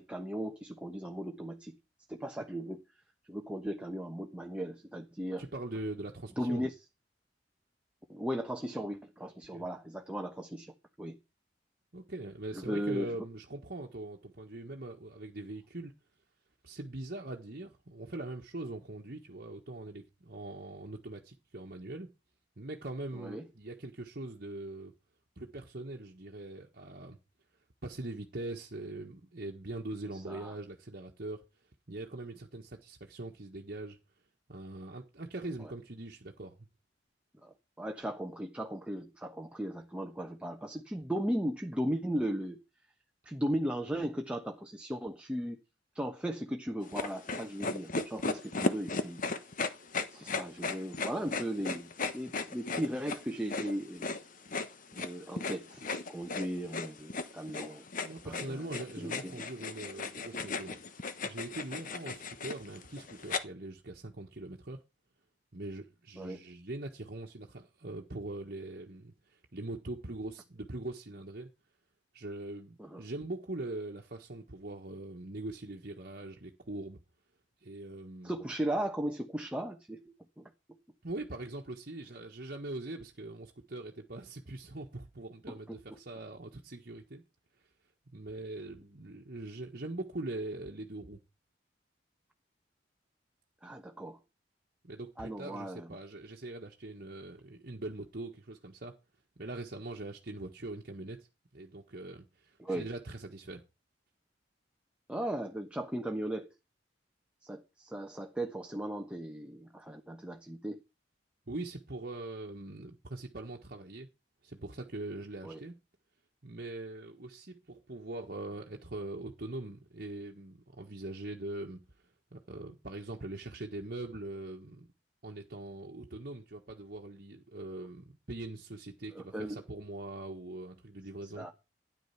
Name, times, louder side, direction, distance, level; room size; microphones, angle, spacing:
voice 1, 0.0-1.7 2.1-2.8 3.3-5.4 6.4-6.7 8.1-11.2 12.5-13.2 23.1-23.5 30.1-30.5 35.6-35.7 37.4-42.6 43.2-45.6 45.9-49.2 50.1-54.2 54.9-55.8 56.1-57.8 58.2-59.5 66.2-66.4 72.8-73.0 78.2-80.0 80.4-80.5 85.5-85.8 93.6-94.2 95.2-95.9 102.6-102.9 105.1-106.5 107.4-110.8 115.4-115.6 129.1-129.6 131.2-131.5, right 1 dB, 5° right, 1.2 m, -37 dB
voice 2, 5.4-6.6 9.5-9.6 11.9-15.9 16.6-22.1 22.6-24.9 25.4-27.2 27.8-31.4 31.9-34.0 34.5-36.6 58.0-60.7 61.2-64.8 65.5-71.5 72.1-77.0 77.6-78.4 81.0-87.2 88.1-91.2 94.8-98.9 99.4-101.3 101.5-103.6 111.5-114.1 114.4-115.8 116.4-121.8 122.3-124.9 125.2-131.5, right 2 dB, 55° right, 1.5 m, -42 dB
sound 1, 46.9-63.4, left 3 dB, 50° left, 1.3 m, -36 dB
13.0 x 9.8 x 5.9 m
head